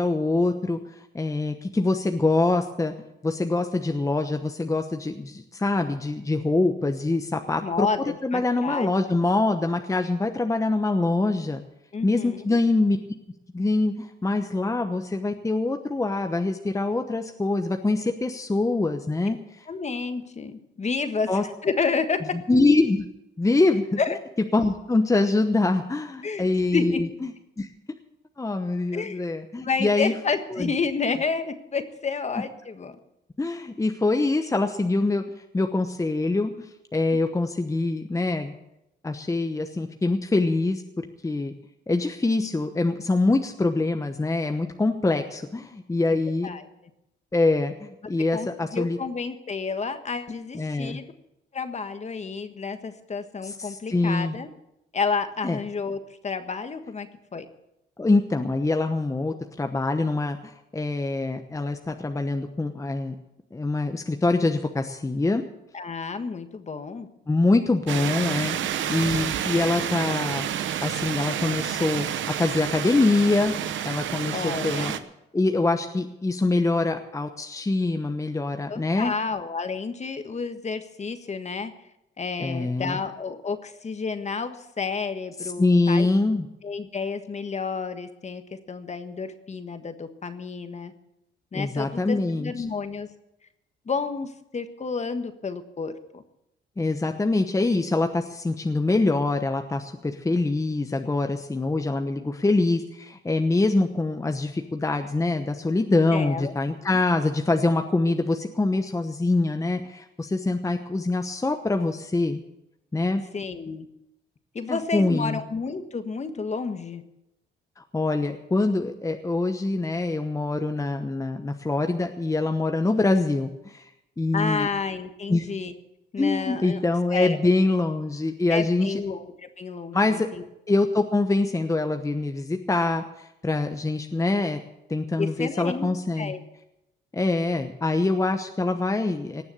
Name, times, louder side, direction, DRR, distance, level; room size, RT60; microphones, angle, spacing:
voice 1, 0.0-2.9 3.2-7.9 8.2-11.6 12.0-13.0 13.5-19.7 21.3-21.4 22.5-23.0 23.4-24.0 24.5-27.3 27.6-27.7 28.4-30.1 30.5-30.7 33.4-35.2 35.5-38.5 39.0-41.5 41.9-46.5 47.3-49.0 50.5-51.0 53.4-54.3 55.4-55.6 58.0-63.2 63.5-65.4 67.3-68.6 68.9-70.5 70.8-75.0 75.3-79.1 82.4-83.0 85.4-86.5 91.5-92.6 96.8-112.4 112.9-113.2 114.7-115.4 117.8-123.9 124.2-124.7 125.3-125.5 126.2-129.0 129.9-130.3 130.7-134.6 134.9-136.3 137.1-139.4, left 2 dB, 15° left, 6 dB, 1.0 m, -24 dB
voice 2, 7.6-8.9 11.9-12.4 19.7-21.3 21.6-22.4 24.0-24.1 26.2-26.4 26.7-27.0 28.9-29.2 29.6-33.0 46.1-46.7 48.3-51.1 51.5-54.5 54.9-57.4 65.7-67.1 74.3-75.0 78.7-81.7 82.2-86.1 86.6-88.4 88.7-90.9 91.5-93.1 93.8-96.2 106.1-106.5 106.8-106.9 113.3-113.8 114.5-117.0 124.3-125.7 126.1-126.8 127.1-127.4 128.5-130.4 135.2-135.9 136.2-136.4, left 4 dB, 35° left, 9 dB, 1.4 m, -30 dB
sound 1, 67.9-75.0, right 10 dB, 75° right, 1.0 m, -29 dB
18.5 x 7.0 x 8.5 m, 0.87 s
cardioid pair, 90°, 20 cm